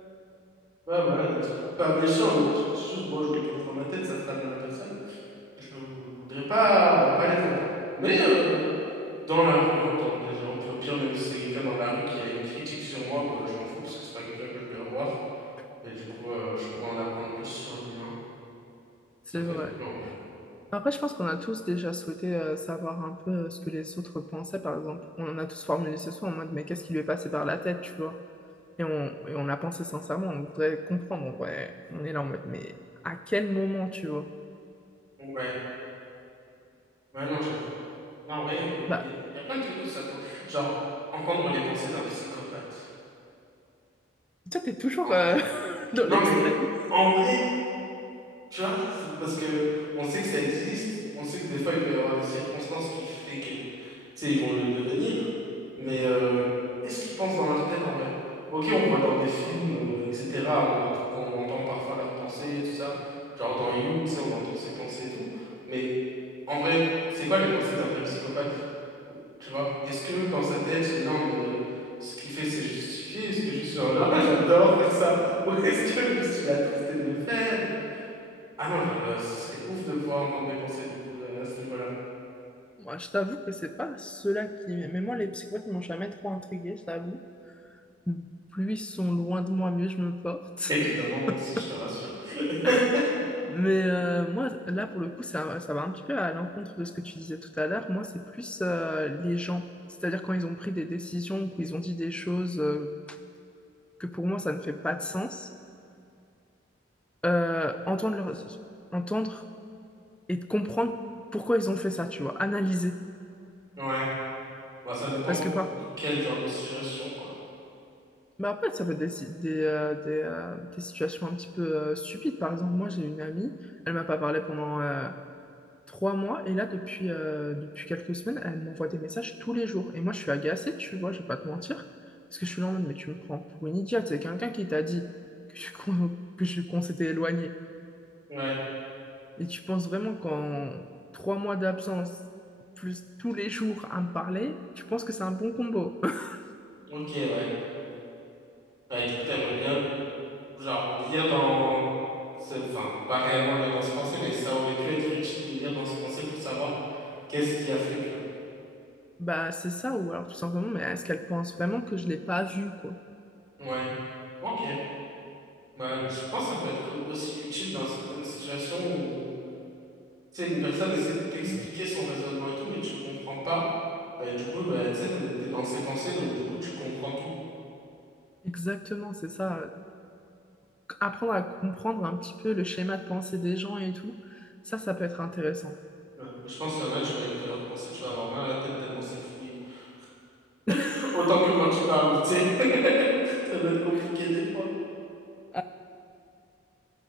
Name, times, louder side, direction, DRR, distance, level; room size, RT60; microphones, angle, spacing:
voice 1, 0.9-1.5 1.8-5.2 5.6-7.7 7.9-8.6 9.3-15.2 15.8-18.1 19.5-20.1 35.2-35.5 37.1-37.7 38.3-39.1 39.5-40.7 41.1-42.9 45.0-45.3 46.1-46.4 46.9-47.4 48.5-50.8 51.1-55.3 55.8-56.4 56.8-58.1 58.5-65.9 66.5-66.8 67.1-68.6 69.4-78.1 78.6-81.9 90.7-91.9 92.2-92.8 113.8-114.1 114.8-115.4 116.0-117.3 138.3-138.6 146.9-147.5 148.9-149.8 150.6-151.8 152.4-158.2 163.6-163.9 164.4-164.8 165.8-169.2 170.3-173.6 174.2-177.3 186.2-189.9 190.9-194.6, equal, 20° right, -6 dB, 3.6 m, -28 dB
voice 2, 19.3-19.7 20.0-20.1 20.7-28.2 28.8-32.7 33.0-34.3 38.9-39.1 44.5-46.7 82.8-87.2 88.1-88.3 88.5-90.7 91.3-91.7 92.6-92.9 93.4-99.7 100.0-103.2 104.0-105.5 107.2-108.6 108.9-109.4 110.3-110.9 111.3-113.0 115.3-115.7 118.4-123.5 123.9-125.2 125.9-131.8 132.3-135.1 135.5-137.5 139.4-142.2 142.8-146.4 159.2-163.0 171.4-171.7 178.4-179.8 180.9-185.7 190.7-191.2 194.0-194.1 195.5-195.6, left 1 dB, 5° left, 8 dB, 0.4 m, -31 dB
16.0 x 8.4 x 5.0 m, 2.6 s
head